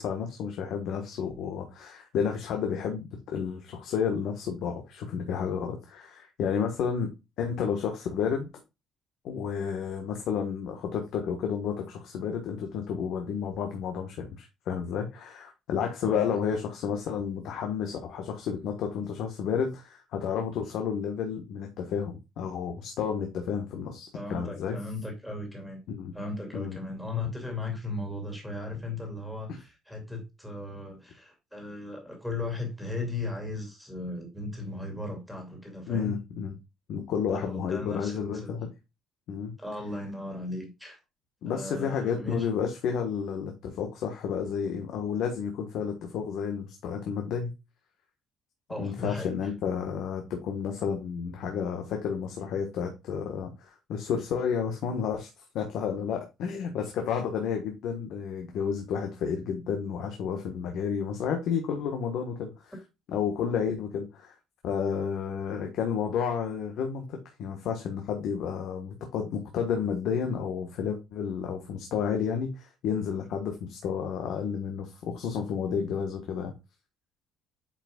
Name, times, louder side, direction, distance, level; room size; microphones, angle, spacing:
voice 1, 0.0-7.1 7.4-8.5 9.2-24.8 25.9-26.1 26.5-26.8 29.5-29.6 35.9-36.5 36.9-38.7 39.3-39.5 41.4-47.5 48.8-55.3 55.5-62.7 63.1-64.3 64.6-76.5, left 7 dB, 65° left, 1.3 m, -31 dB
voice 2, 24.1-25.8 26.1-36.1 37.3-38.5 39.6-41.0 41.5-42.5 48.7-49.5, left 2 dB, ahead, 2.4 m, -36 dB
8.7 x 5.2 x 2.3 m
cardioid pair, 165°, 0 cm